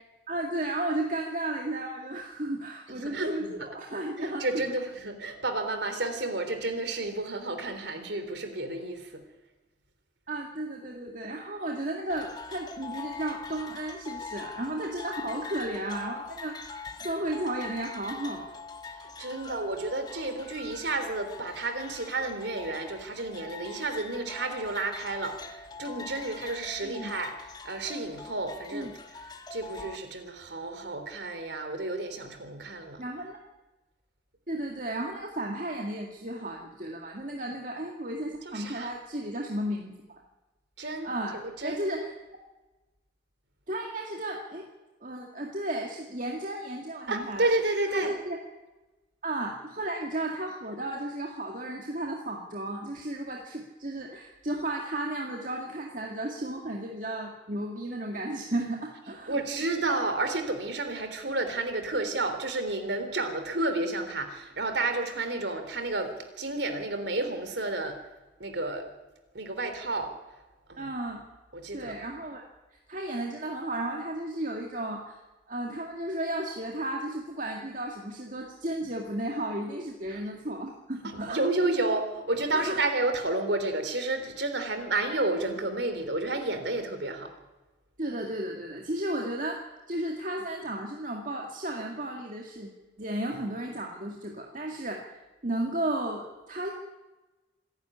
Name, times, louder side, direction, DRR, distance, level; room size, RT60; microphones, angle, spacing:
voice 1, 0.3-4.6 10.3-18.5 26.8-27.1 28.7-28.9 33.0-33.4 34.5-40.2 41.0-42.1 43.7-44.7 45.0-47.5 47.9-48.4 49.2-59.4 70.8-71.2 71.7-72.4 72.9-75.2 75.5-81.4 82.5-82.8 88.0-89.6 89.9-92.7 93.0-95.1 95.4-96.7, right 1 dB, 45° right, 1 dB, 2.2 m, -34 dB
voice 2, 2.9-3.5 4.2-9.2 18.9-27.3 27.6-28.9 29.5-33.0 38.5-38.9 40.8-41.8 47.1-48.1 59.3-68.0 68.4-68.9 69.3-70.1 70.7-70.9 71.5-71.9 80.1-80.2 81.0-87.3, right 2 dB, 65° right, 8 dB, 3.5 m, -31 dB
sound 1, 12.1-30.0, left 4 dB, 20° left, 1.3 m, -43 dB
27.0 x 11.5 x 9.9 m, 1.1 s
head